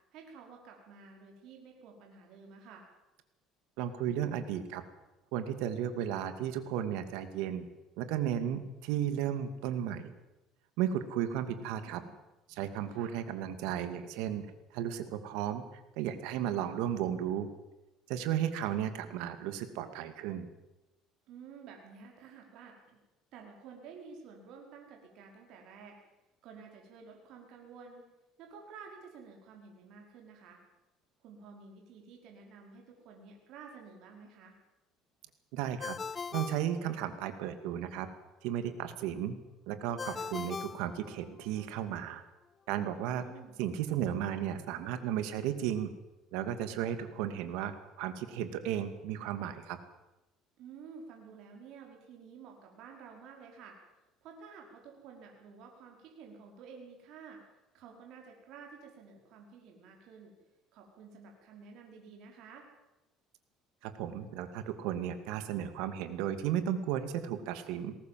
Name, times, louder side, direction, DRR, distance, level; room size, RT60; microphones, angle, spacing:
voice 1, 0.1-2.8 11.4-12.1 12.9-13.1 21.3-23.0 23.3-26.0 26.4-28.0 28.4-30.6 31.2-34.5 40.0-40.3 43.0-43.5 50.6-53.7 54.2-57.4 57.7-60.3 60.7-62.6, right 5 dB, 65° right, 1 dB, 5.1 m, -51 dB
voice 2, 3.8-4.8 5.3-7.7 8.0-10.1 10.8-12.0 12.5-14.5 14.7-17.5 18.1-20.5 35.5-36.0 36.3-38.1 38.4-39.4 39.7-42.2 42.7-43.2 43.6-45.9 46.3-49.8 63.8-67.9, right 10 dB, 85° right, 10 dB, 2.4 m, -34 dB
Ringtone, 35.8-37.5 40.0-41.6, left 5 dB, 25° left, 0.7 m, -41 dB
20.5 x 18.0 x 7.7 m, 0.99 s
cardioid pair, 135°, 0 cm